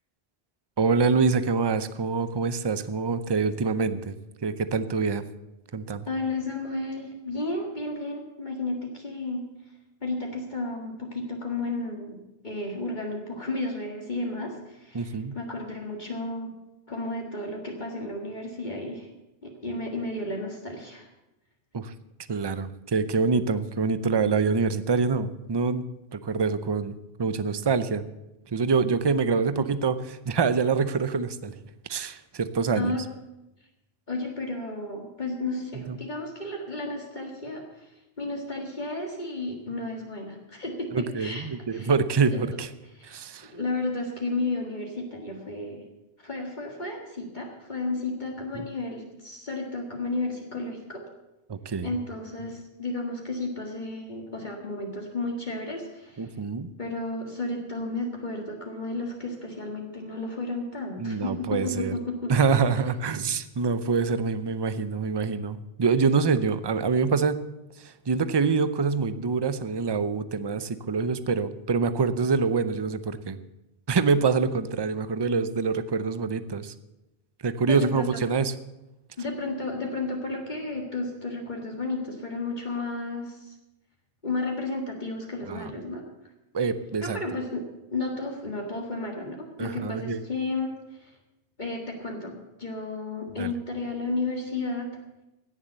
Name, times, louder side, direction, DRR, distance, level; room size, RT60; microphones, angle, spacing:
voice 1, 0.8-4.1 4.4-5.2 5.7-6.1 14.9-15.3 21.7-21.9 22.3-25.8 26.1-28.0 28.5-31.5 31.9-32.9 35.7-36.0 40.9-42.7 43.0-43.5 48.5-48.7 51.5-52.0 56.2-56.7 61.0-61.9 62.3-67.4 67.8-73.4 73.9-76.7 77.4-78.5 85.4-85.7 86.5-87.2 89.6-90.2 93.4-93.5, right 5 dB, 30° right, 13 dB, 0.6 m, -25 dB
voice 2, 6.1-9.5 10.0-12.2 12.4-16.5 16.9-19.1 19.4-21.1 32.7-33.1 34.1-41.9 42.3-42.4 43.0-43.2 43.5-45.8 46.2-51.1 51.8-56.3 56.8-62.3 77.7-78.2 79.2-83.5 84.2-86.1 87.0-87.6 87.9-91.2 91.6-95.0, left 2 dB, 50° left, 1 dB, 1.9 m, -33 dB
16.5 x 7.3 x 8.0 m, 0.96 s
omnidirectional pair, 1.0 m